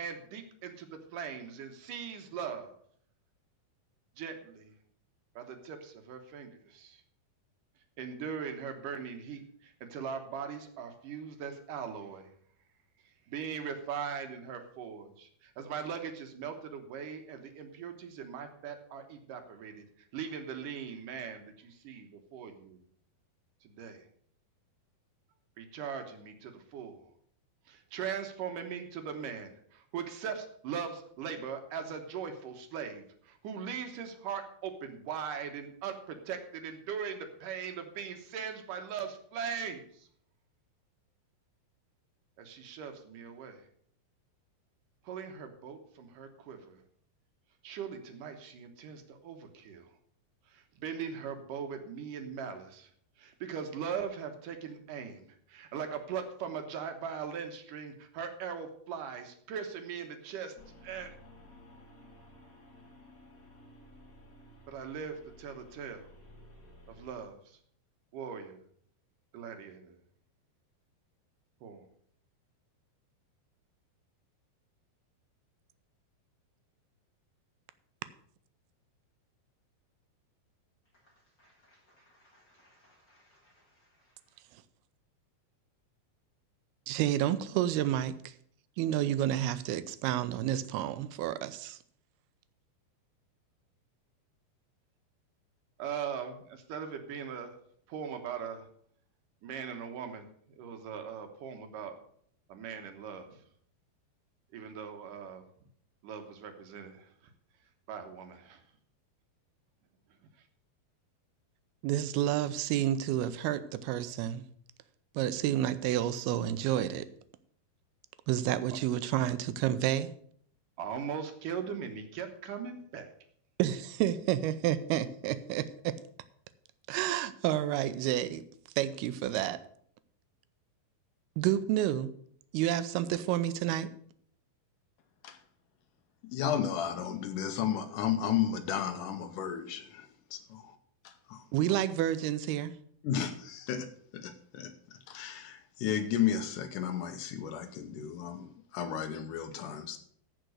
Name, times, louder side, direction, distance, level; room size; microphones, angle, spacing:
voice 1, 0.0-2.7 4.2-4.7 5.4-7.0 8.0-12.3 13.3-19.9 20.1-22.8 23.6-24.0 25.6-27.0 27.7-40.1 42.4-43.7 45.0-46.8 47.6-49.9 50.5-52.9 53.2-60.6 60.8-61.1 64.7-66.1 66.9-67.6 68.1-68.6 69.3-70.0 71.6-71.9 95.8-97.5 97.9-98.7 99.4-100.3 100.6-101.9 102.5-103.3 104.5-105.4 106.0-107.1 107.9-108.6 120.8-123.1, right 7 dB, 65° right, 2.5 m, -40 dB
sound 1, 60.5-67.3, left 1 dB, 30° left, 1.9 m, -55 dB
voice 2, 80.8-84.5, equal, 45° left, 1.6 m, -66 dB
voice 3, 86.9-88.3 88.8-91.8 111.8-114.4 115.1-117.1 118.3-120.1 123.6-126.0 126.9-128.4 128.8-129.6 131.4-132.1 132.5-133.9 141.5-142.7, right 12 dB, 85° right, 2.6 m, -30 dB
voice 4, 136.2-140.8 141.0-141.8 143.0-143.9 144.1-150.0, left 9 dB, 75° left, 2.0 m, -33 dB
14.5 x 5.2 x 6.4 m
omnidirectional pair, 4.4 m